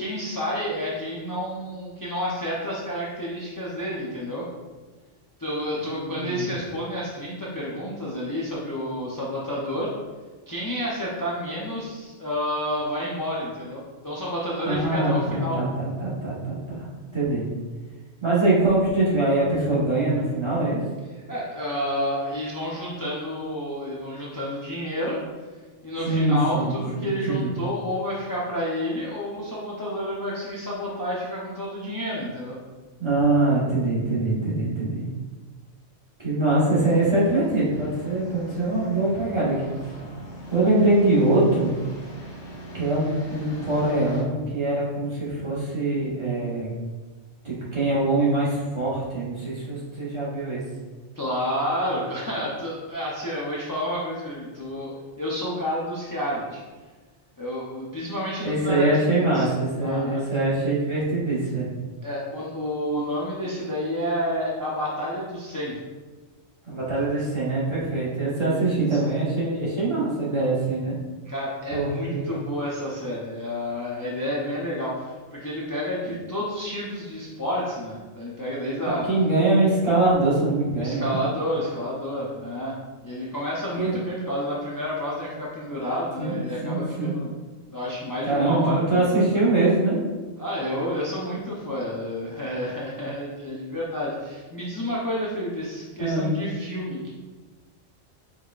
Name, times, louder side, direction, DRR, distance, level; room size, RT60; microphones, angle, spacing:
voice 1, 0.0-4.5 5.4-9.9 10.5-15.6 21.3-25.2 25.8-32.6 51.2-56.6 57.4-59.5 59.8-60.2 62.0-65.8 68.4-69.0 71.3-79.1 80.8-82.7 83.0-87.3 87.7-89.2 90.4-97.1, equal, 30° left, -7 dB, 0.3 m, -30 dB
voice 2, 5.8-6.4 14.6-16.9 17.1-17.4 18.2-20.8 26.0-27.5 33.0-35.1 36.2-39.7 40.5-41.7 42.7-46.7 47.4-50.6 58.4-61.7 66.7-71.0 71.7-72.4 78.9-81.2 83.7-83.9 86.2-87.1 88.2-90.0 96.0-96.3, right 2 dB, 25° right, -9 dB, 1.4 m, -23 dB
sound 1, 36.7-44.2, equal, 65° left, 1.2 m, -42 dB
4.8 x 3.6 x 2.4 m, 1.3 s
omnidirectional pair, 1.3 m